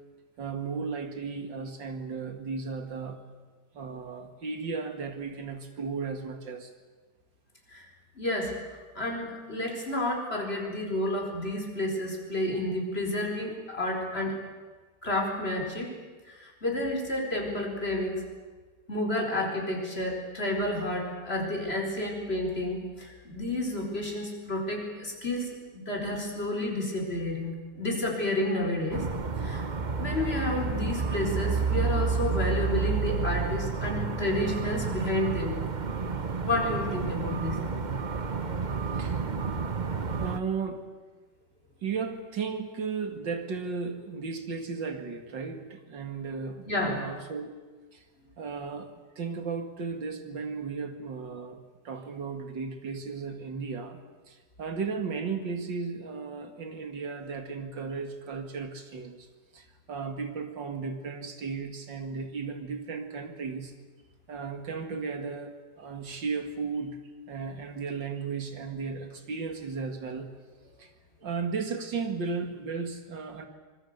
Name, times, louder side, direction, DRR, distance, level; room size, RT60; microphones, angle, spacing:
voice 1, 0.4-3.2 3.7-6.7 39.0-39.3 40.2-40.9 41.8-47.5 47.9-48.0 48.4-48.9 49.2-51.6 51.8-59.3 59.5-63.7 64.3-67.0 67.3-70.3 70.8-70.9 71.2-73.4, right 5 dB, 85° right, 6 dB, 2.8 m, -35 dB
voice 2, 8.1-14.4 15.0-15.9 16.2-18.2 18.9-29.1 29.4-29.7 30.0-35.6 36.4-37.6 46.6-47.0, left 1 dB, 35° left, 1 dB, 4.8 m, -30 dB
sound 1, 28.9-40.4, right 5 dB, 30° right, 1.0 m, -30 dB
25.5 x 20.5 x 8.1 m, 1.3 s
omnidirectional pair, 1.9 m